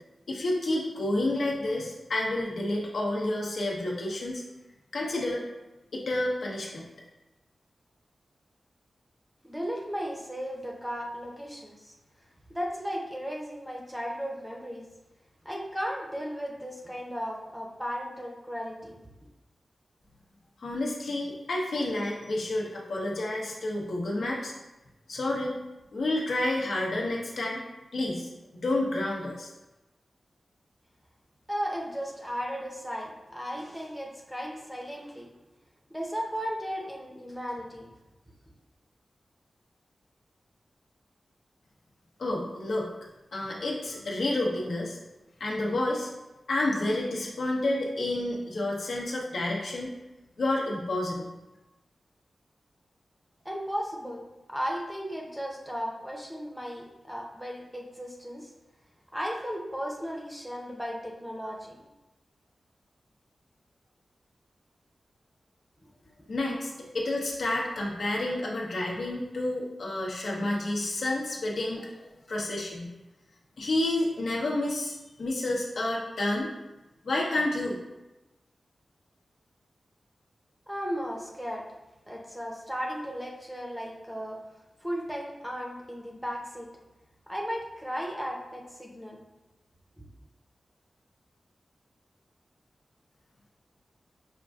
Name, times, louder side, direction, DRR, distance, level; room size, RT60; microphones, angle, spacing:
voice 1, 0.3-4.4 4.9-5.4 5.9-6.8 20.6-24.5 25.1-25.6 25.9-27.6 27.9-29.5 42.2-42.9 43.3-45.0 45.4-46.1 46.5-49.9 50.4-51.2 66.3-72.9 73.6-76.5 77.0-77.8, left 1 dB, 80° left, -2 dB, 0.8 m, -30 dB
voice 2, 9.4-11.9 12.5-14.9 15.4-19.0 31.5-35.3 35.9-37.9 53.4-54.2 54.5-58.5 59.1-61.9 80.7-81.7 82.1-84.4 84.8-86.7 87.3-89.2 90.0-90.1, equal, 5° right, -2 dB, 0.6 m, -35 dB
6.2 x 2.5 x 2.3 m, 1.0 s
wide cardioid pair, 135°, 0 cm